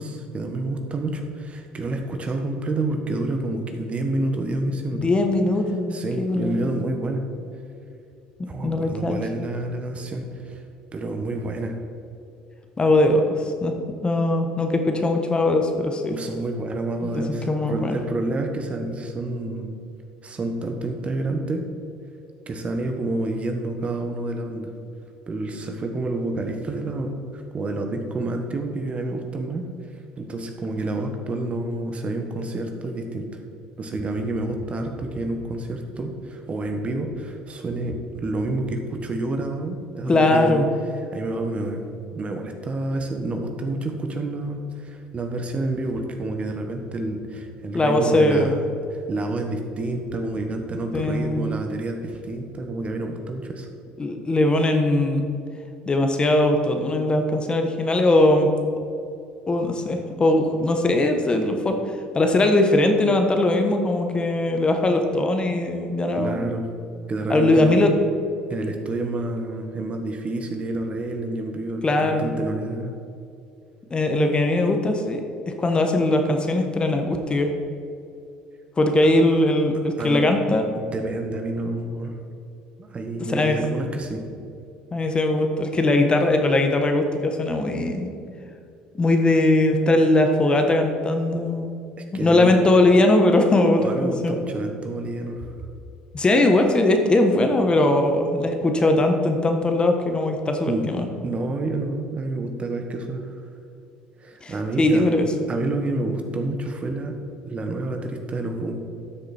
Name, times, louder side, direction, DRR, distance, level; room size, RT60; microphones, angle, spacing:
voice 1, 0.0-5.1 5.9-7.2 8.4-10.6 10.9-11.8 16.1-19.7 20.2-21.6 22.5-24.7 25.3-29.6 30.2-33.3 33.8-40.6 41.1-41.8 42.1-48.6 48.9-53.7 66.1-66.7 67.1-67.7 68.5-72.9 80.0-80.2 80.7-82.2 82.8-84.2 92.0-92.6 93.8-95.5 100.7-100.9 101.2-103.4 104.2-105.1 105.5-107.2 107.5-108.9, right 2 dB, 35° right, 4 dB, 1.4 m, -28 dB
voice 2, 4.9-6.6 8.6-9.2 12.8-13.8 14.0-16.2 17.0-18.0 40.1-40.7 47.7-48.5 50.9-51.4 54.0-55.3 55.8-58.5 59.5-66.4 67.3-67.9 71.8-72.2 73.9-75.2 75.6-77.5 78.8-80.6 83.3-83.6 84.9-88.1 89.0-91.7 92.2-94.3 96.1-101.0 104.4-105.3, left 2 dB, 25° left, 4 dB, 1.3 m, -20 dB
12.5 x 6.5 x 4.4 m, 2.5 s
supercardioid pair, 75°, 4 cm